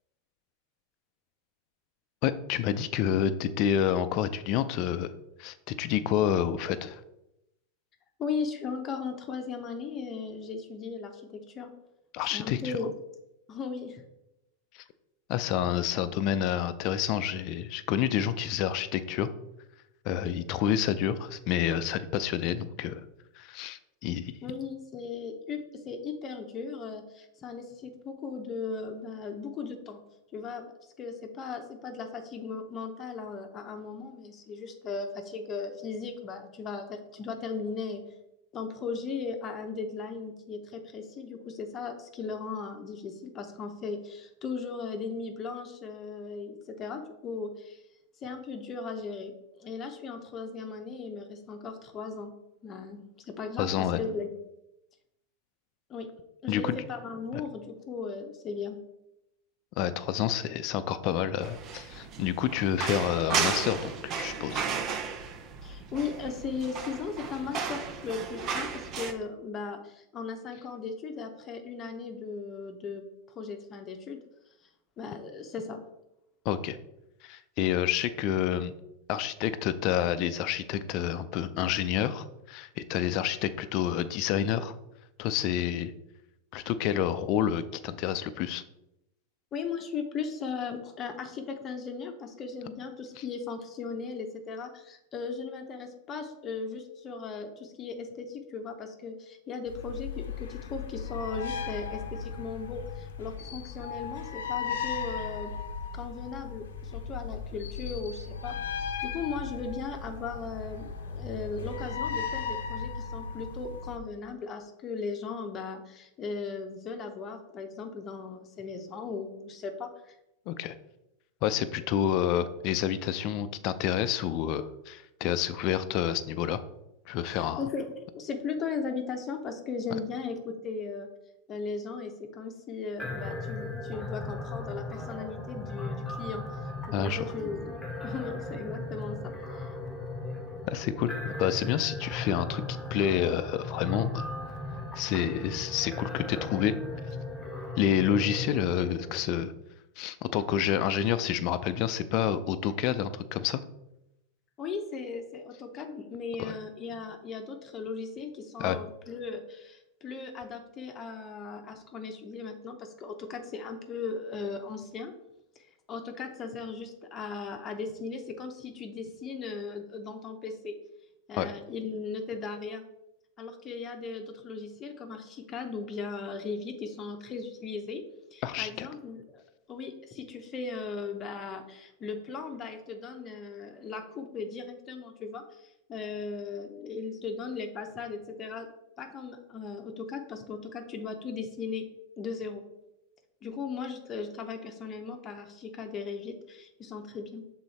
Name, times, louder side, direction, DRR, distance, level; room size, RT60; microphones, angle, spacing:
voice 1, 2.2-5.1 5.4-7.0 12.1-12.8 15.3-19.3 20.0-23.0 23.4-24.3 53.6-54.0 56.5-56.8 57.3-57.4 59.8-64.6 76.5-76.8 77.2-78.7 79.1-84.7 85.2-85.9 86.5-88.6 120.5-120.7 121.4-126.6 127.1-127.6 136.9-137.3 140.7-142.6 142.9-144.3 145.0-146.7 147.8-149.5 150.0-153.6 156.4-156.6 158.6-158.8 171.4-171.5 178.4-178.9, left 10 dB, 50° left, 12 dB, 0.5 m, -29 dB
voice 2, 8.2-11.7 12.3-12.9 13.5-14.0 24.4-30.0 30.3-30.7 31.0-38.0 38.5-47.8 48.2-49.3 49.6-52.3 52.6-54.3 55.9-56.1 56.4-58.8 65.6-73.0 73.4-74.2 75.0-75.8 89.5-105.5 105.9-108.6 109.0-120.1 127.3-131.1 131.5-136.4 136.9-139.7 154.6-165.1 165.9-170.7 171.3-172.8 173.4-178.0 178.3-179.4 179.7-188.7 189.0-191.8 192.2-192.6 193.4-197.4, left 5 dB, 30° left, 4 dB, 0.8 m, -37 dB
sound 1, 61.4-69.1, right 6 dB, 40° right, 0.7 m, -34 dB
sound 2, 99.7-114.0, left 6 dB, 90° left, 0.7 m, -36 dB
sound 3, 133.0-149.2, left 2 dB, 5° left, 1.6 m, -37 dB
6.2 x 3.8 x 4.2 m, 0.88 s
hypercardioid pair, 125°, 0 cm